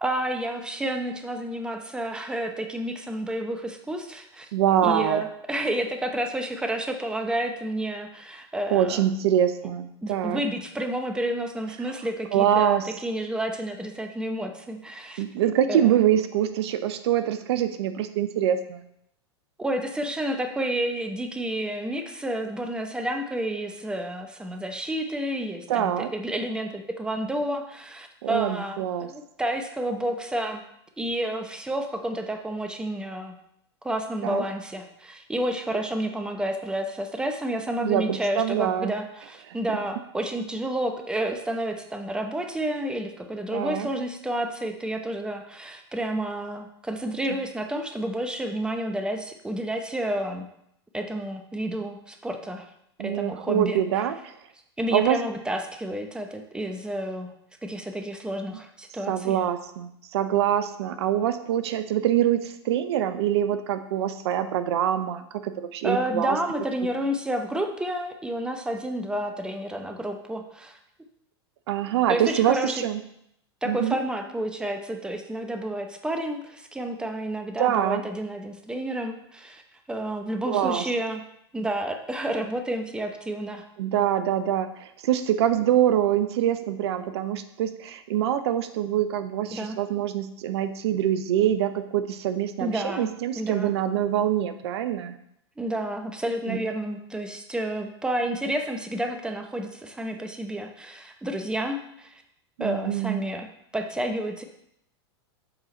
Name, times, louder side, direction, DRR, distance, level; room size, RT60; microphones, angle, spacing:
voice 1, 0.0-4.5 4.8-9.1 10.0-15.9 19.6-30.6 31.0-33.4 33.8-50.5 50.9-52.7 53.0-53.8 54.8-57.3 57.6-59.4 65.8-70.8 72.1-72.8 73.6-79.6 79.9-81.2 81.5-83.6 89.5-89.8 92.6-93.7 95.6-102.2 102.6-104.4, right 1 dB, 5° right, 5 dB, 0.8 m, -30 dB
voice 2, 4.5-5.2 8.7-10.4 11.8-11.9 12.3-12.9 15.2-18.8 25.7-26.1 28.2-29.1 34.2-34.4 37.8-38.9 39.5-39.6 43.5-43.9 53.0-54.2 54.9-55.2 59.1-66.4 71.7-73.0 73.6-74.0 77.6-78.0 80.5-80.8 83.8-95.2 96.5-96.6 102.6-103.3, right 10 dB, 70° right, 10 dB, 0.5 m, -24 dB
7.8 x 3.8 x 4.4 m, 0.75 s
hypercardioid pair, 105°, 14 cm